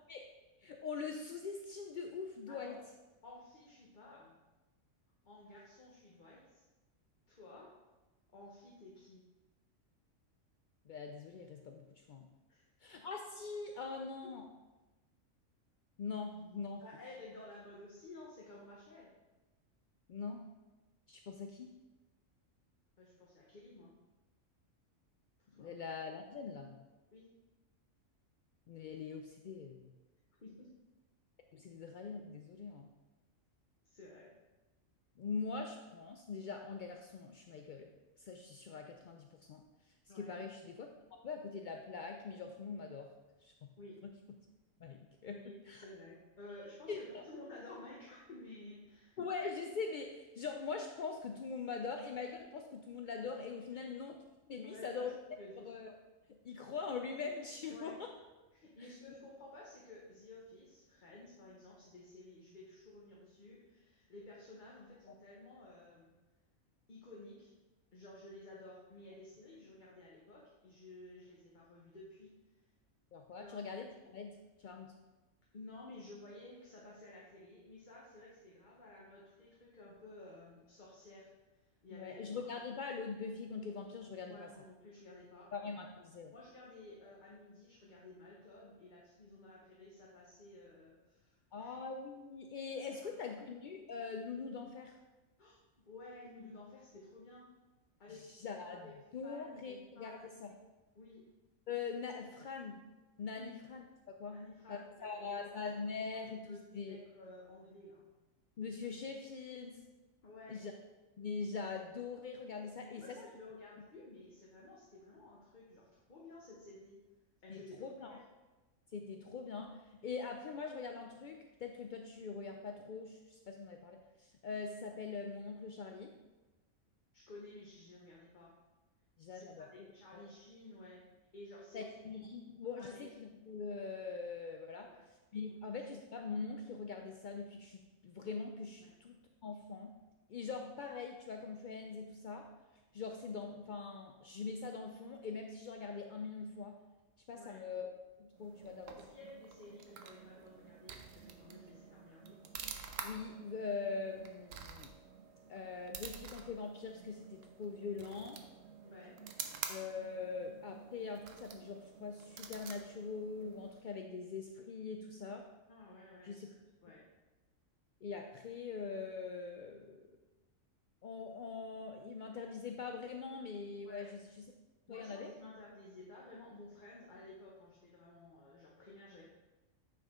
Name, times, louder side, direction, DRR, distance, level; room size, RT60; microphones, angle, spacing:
voice 1, 0.6-2.8 10.8-12.3 12.8-14.4 16.0-16.8 20.1-20.4 21.1-21.8 25.6-26.8 28.7-29.9 31.5-32.9 35.2-37.9 38.2-39.6 40.1-40.9 41.2-43.1 43.4-43.7 44.0-44.1 44.8-45.8 46.9-47.2 49.2-54.1 54.5-55.2 55.6-55.9 56.3-58.1 73.1-74.9 81.9-84.5 85.5-86.3 91.5-95.0 98.3-98.9 99.1-100.5 101.7-102.8 103.2-107.0 108.6-109.9 110.5-110.7 111.2-113.2 117.5-118.2 118.9-126.2 129.2-129.9 130.1-130.2 131.7-140.0 140.3-142.5 142.9-146.8 147.3-147.9 148.2-149.0 153.0-154.9 155.5-158.4 159.7-165.5 166.2-166.5 168.0-170.1 171.0-174.1 174.9-175.3, left 5 dB, 70° left, 3 dB, 0.4 m, -43 dB
voice 2, 2.5-2.8 3.2-4.3 5.2-6.6 7.3-7.7 8.3-9.2 12.5-12.6 13.9-14.0 16.8-19.1 23.0-23.9 25.5-25.7 27.1-27.4 30.4-30.7 33.8-34.3 40.1-40.3 43.8-44.0 45.3-49.2 53.7-54.0 54.6-55.7 57.7-58.0 58.5-66.1 66.9-67.5 67.9-72.3 73.4-73.5 75.5-81.3 81.6-82.5 84.3-85.5 86.3-91.8 93.0-93.4 95.4-95.5 95.9-97.5 98.0-98.3 98.7-98.9 99.2-100.3 101.0-101.2 103.3-103.5 104.3-105.5 106.1-106.2 106.5-108.1 110.2-110.6 112.8-117.0 117.4-118.2 127.1-128.5 129.3-131.0 131.3-131.8 132.8-133.0 134.8-135.0 138.8-138.9 147.3-147.6 149.0-152.4 158.8-159.2 165.7-166.5 166.8-167.0 173.8-174.1 174.9-179.2, left 2 dB, 40° left, -4 dB, 1.1 m, -54 dB
sound 1, 148.4-163.9, right 7 dB, 75° right, 1.0 m, -49 dB
9.0 x 4.8 x 3.7 m, 1.1 s
omnidirectional pair, 1.4 m